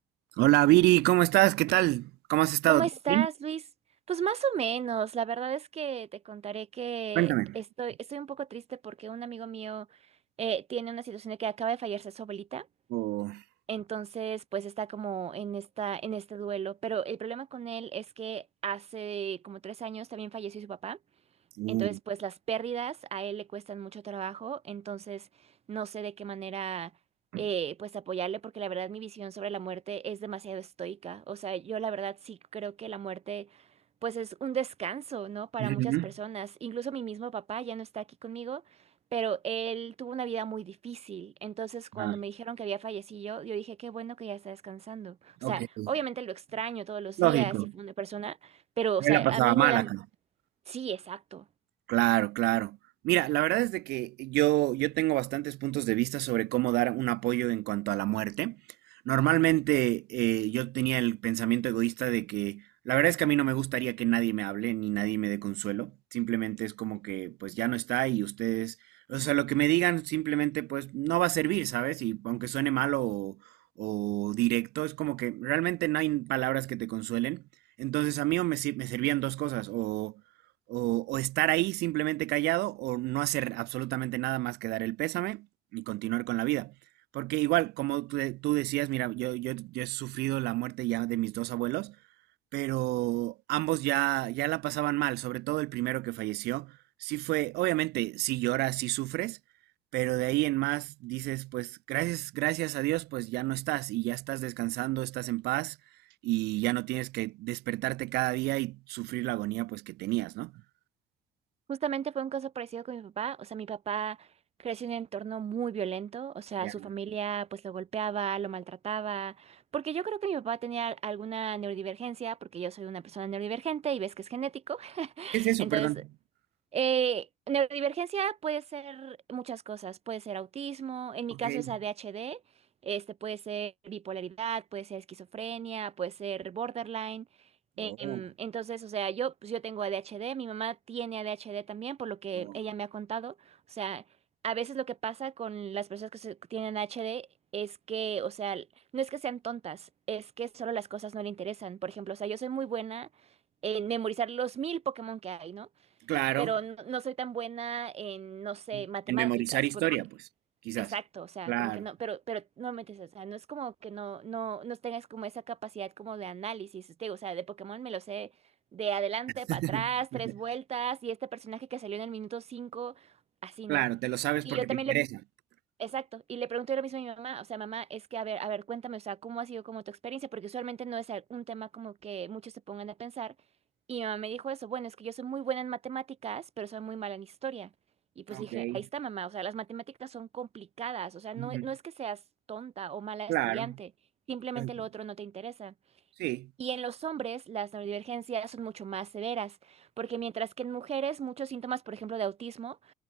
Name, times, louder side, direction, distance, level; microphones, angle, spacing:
voice 1, 0.4-3.3 7.1-7.6 12.9-13.4 21.6-22.0 27.3-27.5 35.6-36.1 42.0-42.2 45.4-45.9 47.2-47.7 49.0-50.0 51.9-52.8 53.0-58.6 58.9-68.7 69.1-73.4 73.8-77.4 77.8-80.2 80.7-85.5 85.7-86.7 87.1-92.0 92.5-99.4 99.9-105.8 106.2-110.5 116.6-116.9 125.3-126.0 131.3-131.7 137.8-138.2 142.4-142.6 156.1-156.5 158.7-160.1 160.6-160.9 161.5-161.8 169.5-169.9 170.1-170.3 173.7-175.1 188.3-188.8 191.4-191.7 193.3-193.7 194.6-194.7 196.2-196.5, right 19 dB, 80° right, 0.5 m, -28 dB
voice 2, 2.7-3.6 4.1-10.0 10.4-12.7 13.7-21.0 21.7-25.3 25.7-26.9 27.4-33.7 34.0-38.6 39.1-49.9 50.7-51.4 111.7-114.3 114.6-126.0 126.7-132.4 132.8-137.3 137.8-144.0 144.4-147.3 147.5-148.7 148.9-153.1 153.6-155.7 156.4-159.6 160.8-168.3 168.7-173.1 173.4-173.8 174.4-175.0 175.8-183.3 183.9-187.7 188.2-192.2 192.5-193.9 194.3-195.7 196.6-202.9, right 8 dB, 40° right, 0.6 m, -35 dB
cardioid pair, 110°, 17 cm